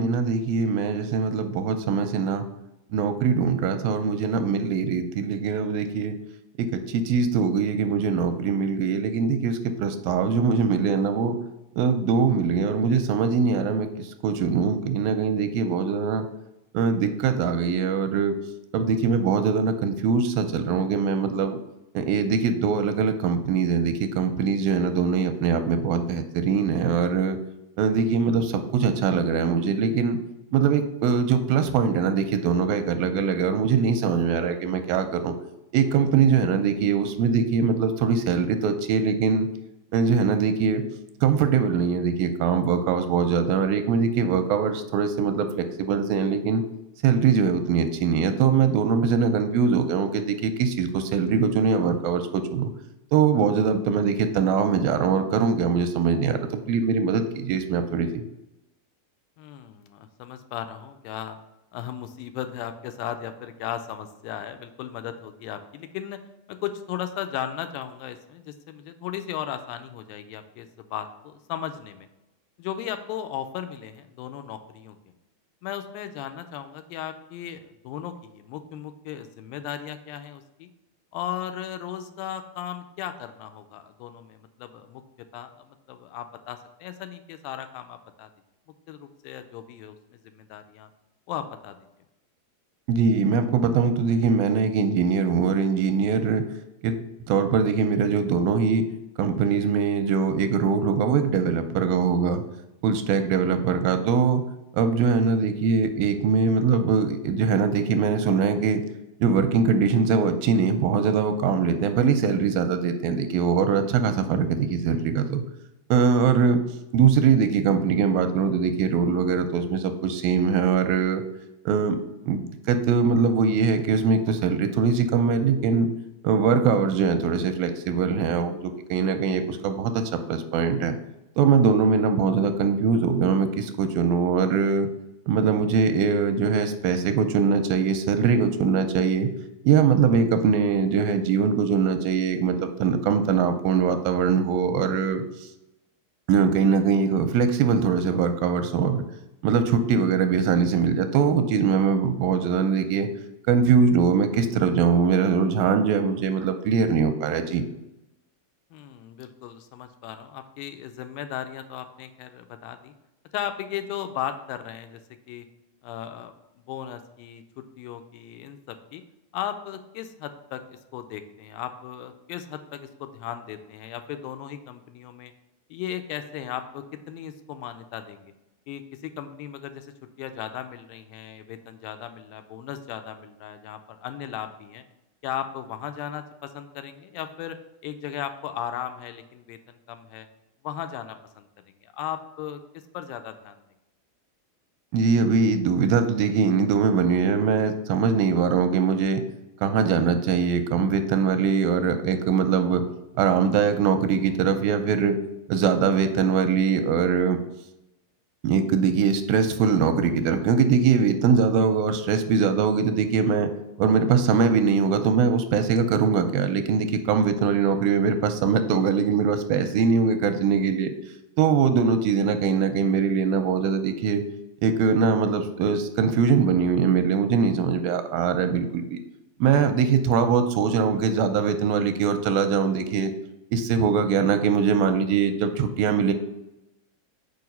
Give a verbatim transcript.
ना देखिए, मैं जैसे मतलब बहुत समय से ना नौकरी ढूँढ रहा था और मुझे ना मिल नहीं रही थी। लेकिन अब देखिए एक अच्छी चीज़ तो हो गई है कि मुझे नौकरी मिल गई है। लेकिन देखिए उसके प्रस्ताव जो मुझे मिले हैं ना वो अ, दो मिल गए हैं और मुझे समझ ही नहीं आ रहा मैं किसको चुनूँ? कहीं न कहीं देखिए बहुत ज़्यादा ना अ, दिक्कत आ गई है और अब देखिए मैं बहुत ज़्यादा ना कन्फ्यूज़ सा चल रहा हूँ कि मैं मतलब अ, ये देखिए दो अलग-अलग कंपनीज़ हैं। देखिए कंपनीज़ जो है ना दोनों ही अपने आप में बहुत बेहतरीन हैं और अ, देखिए मतलब सब कुछ अच्छा लग रहा है मुझे, लेकिन मतलब एक अ, जो प्लस पॉइंट है ना देखिए दोनों का एक अलग-अलग है और मुझे नहीं समझ में आ रहा है कि मैं क्या करूँ? एक कंपनी जो है ना देखिए उसमें देखिए मतलब थोड़ी सैलरी तो अच्छी है, लेकिन अ, जो है ना देखिए कंफर्टेबल नहीं है देखिए काम, वर्क आवर्स बहुत ज़्यादा है और एक में देखिए वर्क आवर्स थोड़े-से मतलब फ्लेक्सिबल से हैं, लेकिन सैलरी जो है उतनी अच्छी नहीं है। तो मैं दोनों में से ना कन्फ्यूज़ हो गया हूँ कि देखिए किस चीज़ को, सैलरी को चुनूँ या वर्क आवर्स को चुनूँ? तो बहुत ज़्यादा अब तो मैं देखिए तनाव में जा रहा हूँ और करूँ क्या मुझे समझ नहीं आ रहा। तो प्लीज़ मेरी मदद कीजिए इसमें आप थोड़ी-सी। हुँ, समझ पा रहा हूँ क्या अ, मुसीबत है आपके साथ या फिर क्या समस्या है, बिल्कुल मदद होगी आपकी। लेकिन मैं कुछ थोड़ा-सा जानना चाहूँगा इसमें, जिससे मुझे थोड़ी-सी और आसानी हो जाएगी आपकी इस बात को समझने में। जो भी आपको ऑफ़र मिले हैं दोनों नौकरियों के, मैं उसमें जानना चाहूँगा कि आपकी दोनों की मुख्य-मुख्य ज़िम्मेदारियाँ क्या हैं उसकी? और रोज़ का काम क्या करना होगा दोनों में? मतलब मुख्यतः मतलब आप बता सकते हैं, ऐसा नहीं कि सारा काम आप बता दीजिए। मुख्य रूप से जो भी है उसमें ज़िम्मेदारियाँ, वो आप बता दीजिए। जी, मैं आपको बताऊँ तो देखिए मैं ना एक इंजीनियर हूँ और इंजीनियर के तौर पर देखिए मेरा जो दोनों ही कंपनीज़ में जो एक रोल होगा वो एक डेवलपर का होगा, फुल स्टैक डेवलपर का। तो अब जो है ना देखिए एक में मतलब जो है ना देखिए मैंने सुना है कि जो वर्किंग कंडीशंस है वो अच्छी नहीं है, बहुत ज़्यादा वो काम लेते हैं, भले ही सैलरी ज़्यादा देते हैं देखिए वो, और अच्छा खासा फ़र्क है देखिए सैलरी का तो। अ, और दूसरी देखिए कंपनी की मैं बात करूँ तो देखिए रोल वगैरह तो उसमें सब कुछ सेम है और अ, दिक्कत मतलब वो ये है कि उसमें एक तो सैलरी थोड़ी-सी कम है, लेकिन अ, वर्क आवर्स जो हैं थोड़े-से फ्लेक्सिबल हैं, और जो कि कहीं न कहीं एक उसका बहुत अच्छा प्लस पॉइंट है। तो मैं दोनों में ना बहुत ज़्यादा कन्फ्यूज़ हो गया हूँ, मैं किसको चुनूँ? और मतलब मुझे अ, जो है इस पैसे को चुनना चाहिए, सैलरी को चुनना चाहिए, या मतलब एक अपने जो है जीवन को चुनना चाहिए, एक मतलब तन कम तनावपूर्ण वातावरण हो और अ, कहीं न कहीं एक फ्लेक्सिबल थोड़े-से वर्क आवर्स हों और मतलब छुट्टी वगैरह भी आसानी से मिल जाए। तो वो चीज़ में मैं ब बहुत ज़्यादा ना देखिए कन्फ्यूज़्ड हूँ, मैं किस तरफ जाऊँ? मेरा रुझान जो है मुझे मतलब क्लियर नहीं हो पा रहा है। जी। हुँ, बिल्कुल समझ पा रहा हूँ। आपकी ज़िम्मेदारियाँ तो आपने ख़ैर बता दी। अच्छा, आप ये जो बात कर रहे हैं जैसे कि अ, बोनस की, छुट्टियों की, इन सब की, आप किस हद तक इसको देखते हैं? आप किस हद तक इसको ध्यान देते हैं? या फिर दोनों ही कंपनियों में ये कैसे हैं? आप कितनी इसको मान्यता देंगे? कि किसी कंपनी में अगर जैसे छुट्टियाँ ज़्यादा मिल रही हैं, वेतन ज़्यादा मिल रहा है, बोनस ज़्यादा मिल रहा है, जहाँ पर अन्य लाभ भी हैं, क्या आप वहाँ जाना च पसंद करेंगे? या फिर एक जगह आपको आराम है लेकिन वेतन कम है, वहाँ जाना पसंद करेंगे? आप किस पर ज़्यादा ध्यान देंगे? जी, अभी दुविधा तो देखिए इन्हीं दो में बनी हुई है। मैं समझ नहीं पा रहा हूँ कि मुझे कहाँ जाना चाहिए, कम वेतन वाली और एक मतलब आरामदायक नौकरी की तरफ, या फिर ज़्यादा वेतन वाली और एक देखिए स्ट्रेसफुल नौकरी की तरफ। क्योंकि देखिए वेतन ज़्यादा होगा और स्ट्रेस भी ज़्यादा होगी तो देखिए मैं, और मेरे पास समय भी नहीं होगा तो मैं उस पैसे का करूँगा क्या? लेकिन देखिए कम वेतन वाली नौकरी में मेरे पास समय तो होगा, लेकिन मेरे पास पैसे ही नहीं होंगे खर्चने के लिए। तो वो दोनों चीज़ें ना कहीं न कहीं मेरे लिए ना बहुत ज़्यादा देखिए एक ना मतलब अ, कन्फ्यूज़न बनी हुई है मेरे लिए, मुझे नहीं समझ में आ आ रहा है बिल्कुल भी। मैं देखिए थोड़ा बहुत सोच रहा हूँ कि ज़्यादा वेतन वाली की ओर चला जाऊँ, देखिए इससे होगा क्या ना कि मुझे मान लीजिए जब छुट्टियाँ मिलें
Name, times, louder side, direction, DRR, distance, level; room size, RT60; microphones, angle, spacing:
voice 1, 0.0-2.5 2.9-6.2 6.6-11.4 11.8-16.3 16.7-18.3 18.7-21.6 21.9-27.4 27.8-30.2 30.5-35.3 35.7-39.5 39.9-40.8 41.2-46.6 47.0-52.7 53.1-58.2 92.9-96.5 96.8-96.9 97.3-98.8 99.2-102.4 102.8-104.4 104.7-108.8 109.2-115.4 115.9-116.6 116.9-121.2 121.7-122.0 122.3-125.9 126.2-131.0 131.4-134.9 135.3-139.3 139.6-145.2 146.3-149.0 149.4-153.1 153.5-157.6 194.9-199.2 199.6-202.8 203.2-205.2 205.5-207.4 208.4-213.5 213.8-220.9 221.4-224.2 224.6-229.0 229.4-233.1 233.5-236.1, right 6 dB, 90° right, 8 dB, 2.4 m, -22 dB
voice 2, 59.4-61.4 61.7-66.2 66.5-72.1 72.6-75.0 75.6-80.7 81.1-85.0 85.3-88.3 88.9-90.9 91.3-91.8 158.7-162.9 163.3-165.0 165.3-165.5 165.8-169.0 169.3-175.3 175.7-178.3 178.7-184.8 185.2-187.6 187.8-190.3 190.6-192.6 192.9-193.6, left 10 dB, 85° left, 9 dB, 2.3 m, -36 dB
5.6 x 4.8 x 5.2 m, 0.92 s
omnidirectional pair, 4.1 m